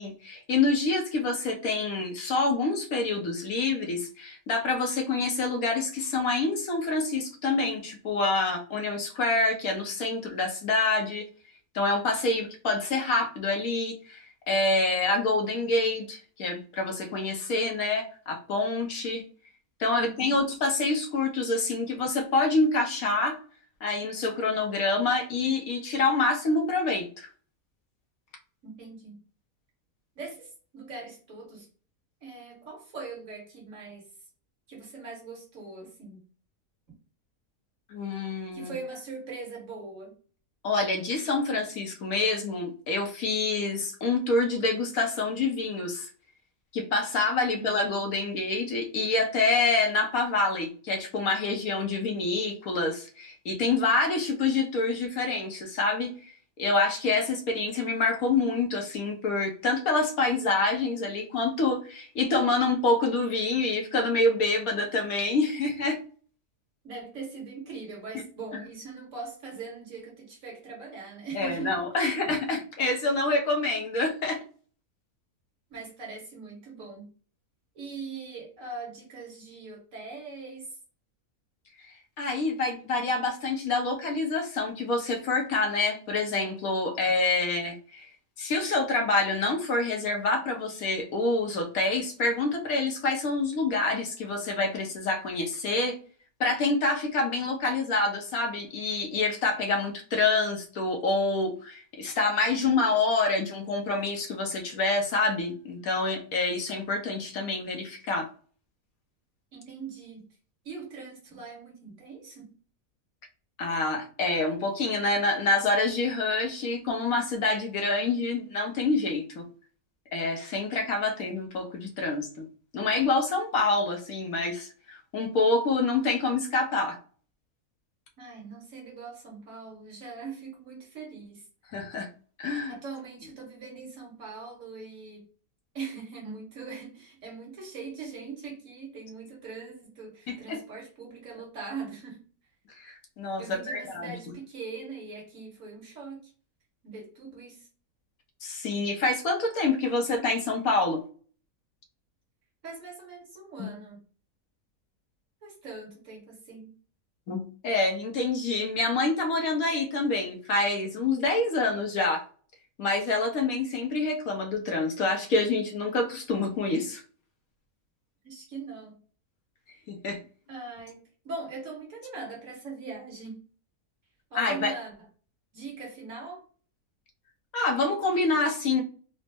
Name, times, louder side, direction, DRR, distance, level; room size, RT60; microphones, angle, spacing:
voice 1, 0.0-11.3 11.7-14.2 14.5-19.2 19.8-23.4 23.8-27.3 37.9-38.7 40.6-46.1 46.7-56.1 56.6-66.0 71.3-74.4 82.2-88.1 88.4-96.0 96.4-108.3 113.6-119.4 120.1-122.5 122.7-127.0 131.7-132.1 132.4-132.8 140.3-140.6 142.8-144.1 148.4-151.0 153.6-153.7 157.3-162.2 162.8-167.0 169.9-170.2 174.3-174.7 177.5-178.8, left 3 dB, 75° left, 3 dB, 1.2 m, -27 dB
voice 2, 19.9-20.4 28.6-29.2 30.2-31.7 32.2-34.0 34.7-36.3 38.5-40.1 47.3-47.7 66.8-72.1 75.7-77.1 77.8-80.8 109.5-110.2 110.6-112.5 128.2-131.5 132.7-135.2 135.7-142.2 143.4-146.3 146.8-147.7 152.6-154.0 155.4-156.7 168.2-169.0 170.5-171.0 171.2-173.4 174.3-174.9 175.5-176.4, right 4 dB, 60° right, -2 dB, 1.8 m, -41 dB
4.0 x 2.1 x 3.3 m, 0.40 s
omnidirectional pair, 1.5 m